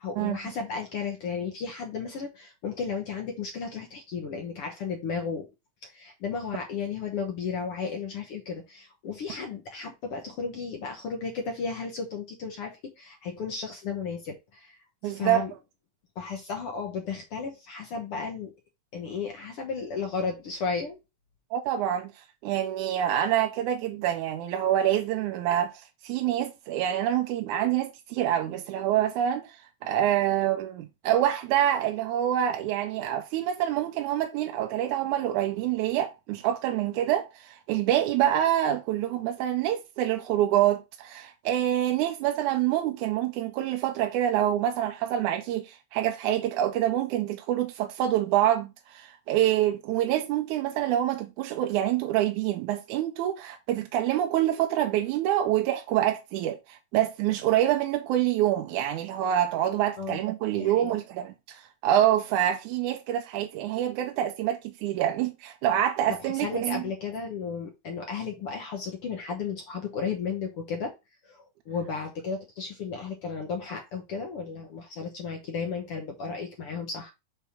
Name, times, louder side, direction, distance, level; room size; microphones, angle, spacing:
voice 1, 0.0-5.5 5.8-14.8 15.0-15.5 16.2-18.5 18.9-21.0 60.0-60.2 60.6-60.9 66.1-70.9 71.3-77.1, left 5 dB, 60° left, 1.7 m, -34 dB
voice 2, 15.0-15.4 21.5-66.8, right 12 dB, 85° right, 2.1 m, -26 dB
5.8 x 3.4 x 5.7 m
omnidirectional pair, 3.5 m